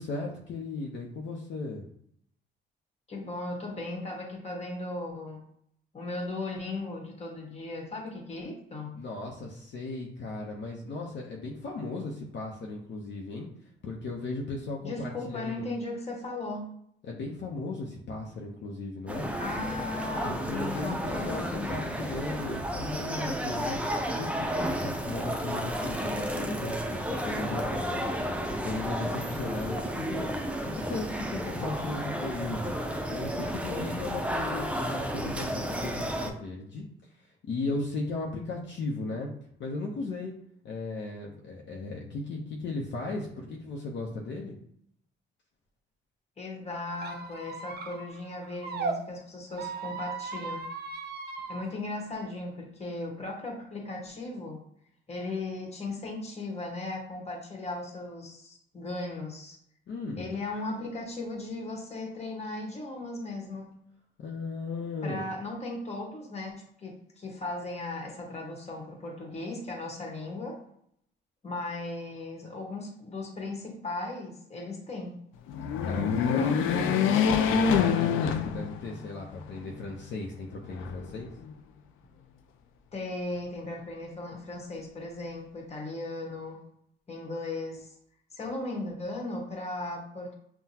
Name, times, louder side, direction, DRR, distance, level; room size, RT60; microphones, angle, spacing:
voice 1, 0.0-1.8 8.9-13.5 13.8-15.7 17.0-19.3 20.2-30.3 30.6-32.8 33.1-36.8 37.4-39.3 39.6-40.3 40.6-44.6 59.9-60.3 64.2-65.2 75.8-81.3, left 3 dB, 65° left, -1 dB, 0.8 m, -36 dB
voice 2, 3.1-5.4 5.9-9.0 14.8-16.7 19.4-21.9 46.4-50.6 51.5-54.6 55.1-59.6 60.2-63.7 65.0-70.6 71.4-75.2 75.8-76.6 82.9-86.6 87.1-87.9 88.3-90.4, left 2 dB, 35° left, 0 dB, 1.3 m, -37 dB
sound 1, 19.1-36.3, equal, 5° right, 0.5 m, -32 dB
Squeak, 47.0-49.0 49.5-51.6, right 4 dB, 55° right, 0.5 m, -37 dB
sound 2, 75.5-79.1 79.6-79.7 80.7-81.5, left 7 dB, 90° left, 0.4 m, -26 dB
5.7 x 2.2 x 2.8 m, 0.70 s
cardioid pair, 90°, 20 cm